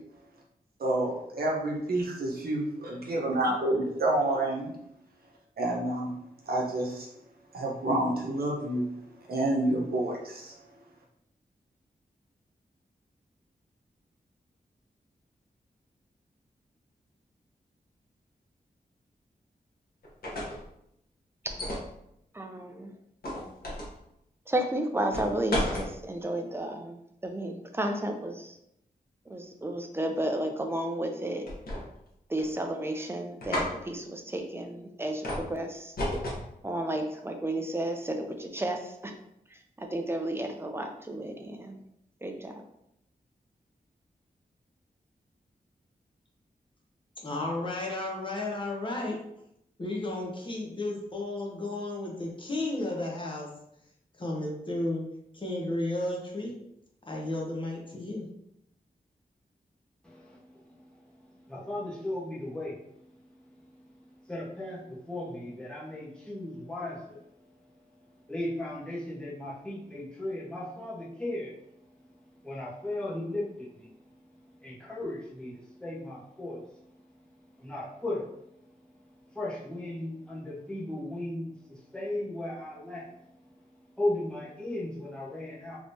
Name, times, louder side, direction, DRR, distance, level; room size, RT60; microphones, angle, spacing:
voice 1, 0.8-4.7 5.6-6.1 6.5-6.9 7.5-8.9 9.3-10.6, right 1 dB, 80° right, -1 dB, 0.8 m, -28 dB
sound 1, 20.0-20.7 21.5-21.9 23.2-24.0 25.1-25.9 31.5-32.1 32.4-32.9 33.4-33.7 35.2-35.5 36.0-36.5, left 1 dB, 70° left, 1.1 m, -32 dB
voice 2, 22.3-22.9 24.5-28.6 29.3-31.4 32.3-35.9 36.6-39.1 39.5-41.8 42.2-42.6, right 1 dB, 15° right, 3 dB, 0.4 m, -32 dB
voice 3, 47.2-49.2 49.8-53.5 54.2-55.0 55.3-56.5 57.1-58.3, left 2 dB, 30° left, -2 dB, 0.8 m, -33 dB
voice 4, 60.0-85.8, left 1 dB, 5° left, -7 dB, 1.1 m, -37 dB
3.5 x 3.0 x 2.7 m, 0.78 s
wide cardioid pair, 115°, 16 cm